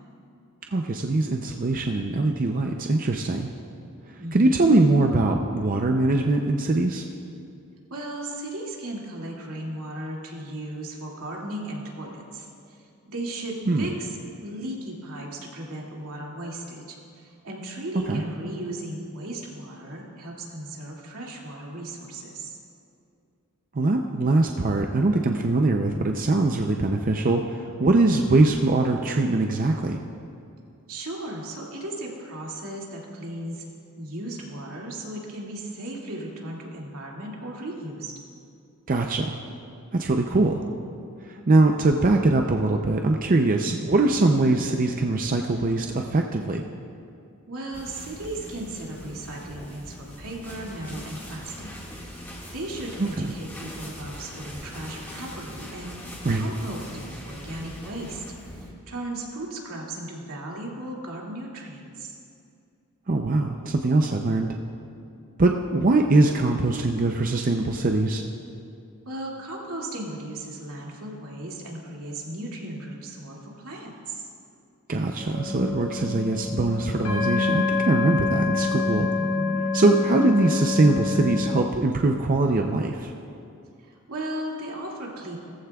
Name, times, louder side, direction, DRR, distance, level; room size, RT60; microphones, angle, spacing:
voice 1, 0.7-3.5 4.3-7.0 13.7-13.9 18.1-18.2 23.7-30.0 38.9-39.4 39.9-40.6 41.2-46.6 53.0-53.1 56.2-56.5 63.1-64.6 65.4-68.2 74.9-79.1 79.7-83.1, right 2 dB, 40° right, 3 dB, 0.5 m, -22 dB
voice 2, 4.2-4.6 7.9-14.1 14.4-22.6 30.9-33.6 34.0-38.2 43.6-43.9 47.5-51.7 52.0-52.3 52.5-56.0 56.3-58.2 58.6-62.2 69.1-74.3 79.2-79.6 83.8-85.4, right 1 dB, 85° right, -3 dB, 2.3 m, -36 dB
sound 1, 47.7-58.7, equal, 10° left, 1.8 m, -41 dB
sound 2, 75.2-81.5, left 4 dB, 90° left, 2.3 m, -26 dB
18.0 x 14.5 x 2.3 m, 2.5 s
head